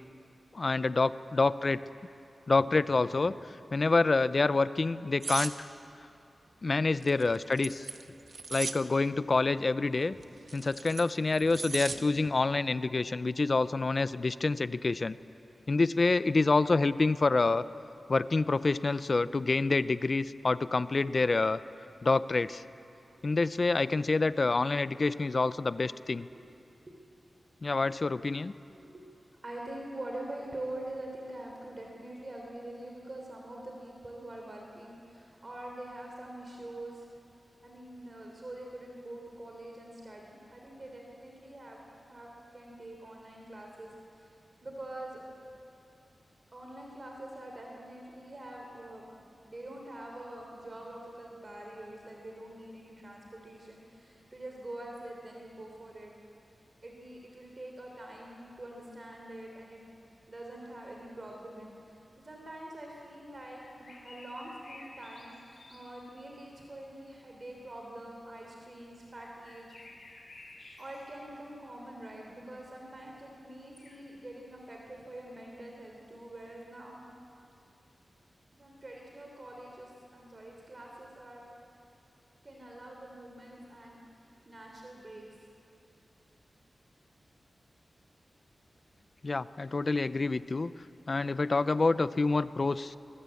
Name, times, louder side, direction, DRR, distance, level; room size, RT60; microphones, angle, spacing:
voice 1, 0.5-1.8 2.5-3.3 3.7-5.7 6.6-7.9 8.5-10.2 10.5-15.2 15.7-17.6 18.1-21.6 22.0-22.6 23.2-26.3 27.6-28.5 89.2-90.7 91.1-93.0, left 3 dB, 40° left, 15 dB, 0.5 m, -27 dB
sound 1, 5.2-5.6 7.0-8.8 10.2-12.0 12.4-12.6, right 4 dB, 55° right, 1.3 m, -37 dB
voice 2, 8.3-8.7 10.1-10.3 11.4-11.6 11.9-12.0 23.2-23.3 26.3-26.4 26.9-27.0 28.7-29.1 29.4-37.1 37.6-44.3 44.6-45.2 46.5-49.0 49.4-56.1 56.8-59.8 60.3-62.0 62.2-65.3 65.7-69.8 70.8-77.0 78.5-81.4 82.4-84.0 84.4-85.2, right 1 dB, 35° right, 0 dB, 3.4 m, -45 dB
sound 2, 63.5-66.2 69.1-71.6 73.0-73.1 73.8-73.9, left 2 dB, 65° left, 4.3 m, -53 dB
23.5 x 21.5 x 8.3 m, 2.7 s
wide cardioid pair, 115°, 0 cm